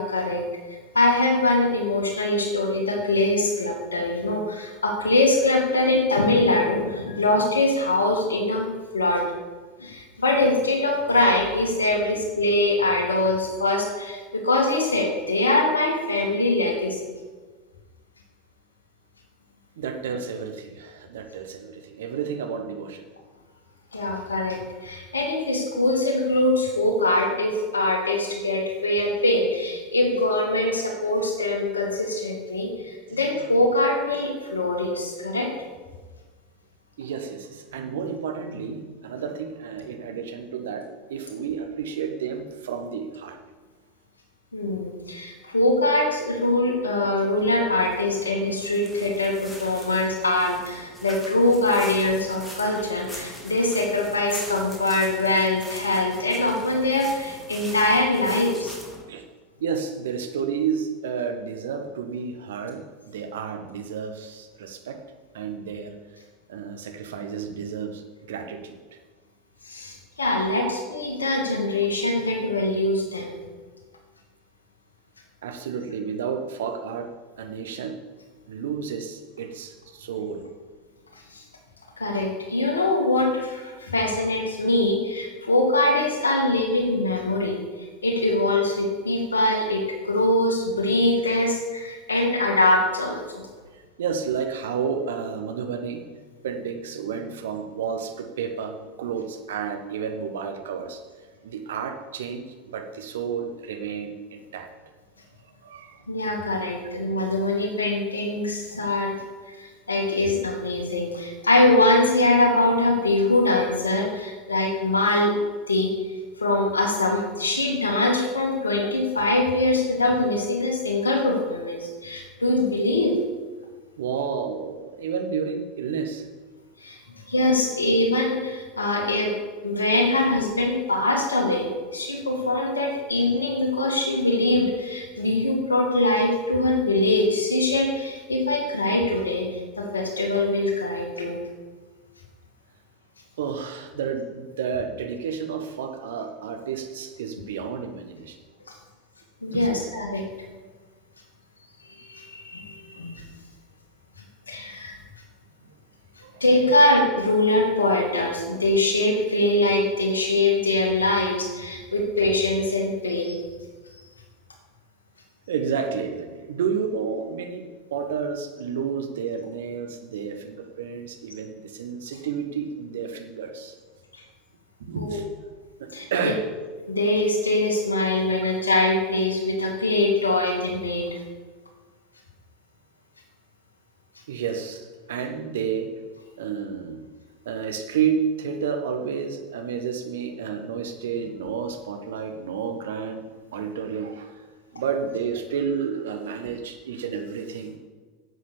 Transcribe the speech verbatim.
correct. I have one emotional story, the clay sculptor. You know, a clay sculptor in Tamil Nadu lost his house in a flood. But instead of crying, he saved his clay idols first because he said, they are my family legacy. That tells everything. That tells everything. Everything about devotion. Yeah, correct. And if schools include folk art, if artists get fair pay, if government supports them consistently, then folk art will flourish, correct? Yes, yes, yes. And more importantly, another thing uh, in addition to that, if we appreciate them from the heart. Hmm. Folk arts, rule, uh, rural artists, and street theatre performers are the true guardians of culture. They sacrifice comfort, wealth, health, and often their entire lives. Yes, their stories uh, deserve to be heard. Their art deserves respect, and their uh, sacrifices deserves gratitude. Yeah, let's be the generation that values them. Absolutely, without folk art, a nation loses its soul. Correct. You know what fascinates me? Folk art is a living memory. It evolves with people, it grows, breathes, and adapts also. Yes, like how uh, Madhubani paintings went from walls to paper, clothes, and even mobile covers. The art changed, but the soul remained intact. Yeah, correct. Madhubani paintings are like is amazing. I once heard about a Bihu dancer like Malti from Assam. She danced from twenty-five years without missing a single performance. Do you believe? Wow, even during illness. Yes, even uh, eh, when her husband passed away, she performed that evening because she believed Bihu brought life to her village. She said, if I cry today, the festival will cry too. Oh, the, the dedication of folk ar- artists is beyond imagination. Yes, correct. Take our rural poeters. They shape clay like they shape their lives with patience and pain. Exactly. Do you know many potters lose their nails, their fingerprints, even the sensitivity in their fingers? Oh, they, they still smile when a child plays with a clay toy they made. Yes, and they uh, uh, street theater always amazes me. Uh, no stage, no spotlight, no grand auditorium, but they still uh, manage each and everything.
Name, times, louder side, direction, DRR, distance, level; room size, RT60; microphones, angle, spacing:
voice 1, 0.0-8.7 8.9-9.3 9.8-17.0 23.9-35.5 44.5-58.8 69.6-73.4 81.3-81.4 82.0-87.6 88.0-93.4 106.1-109.2 109.6-115.3 115.7-115.9 116.4-123.1 126.8-127.0 127.3-129.3 129.6-141.4 149.4-150.2 151.8-153.2 154.5-155.0 156.4-163.4 174.1-174.2 174.9-175.2 175.9-176.3 176.9-181.2, left 2 dB, 80° left, 2 dB, 2.2 m, -23 dB
voice 2, 19.8-23.0 33.1-33.2 37.0-43.4 59.1-59.2 59.6-65.0 65.3-66.0 66.5-69.0 70.5-70.7 75.4-77.1 77.4-78.0 78.5-80.5 84.1-84.3 94.0-96.0 96.4-101.0 101.4-102.4 102.7-104.7 105.6-106.0 124.0-126.3 143.4-148.4 149.5-150.0 153.2-153.3 155.6-155.7 156.2-156.7 165.5-167.6 167.9-173.7 174.8-175.3 175.8-176.4 184.3-185.9 186.4-187.1 187.4-193.2 193.5-194.3 194.7-197.8, right 7 dB, 65° right, 6 dB, 1.3 m, -31 dB
sound 1, 47.4-59.0, equal, 10° left, 3.1 m, -42 dB
10.0 x 8.1 x 6.9 m, 1.4 s
figure-of-eight pair, 80°, 0 cm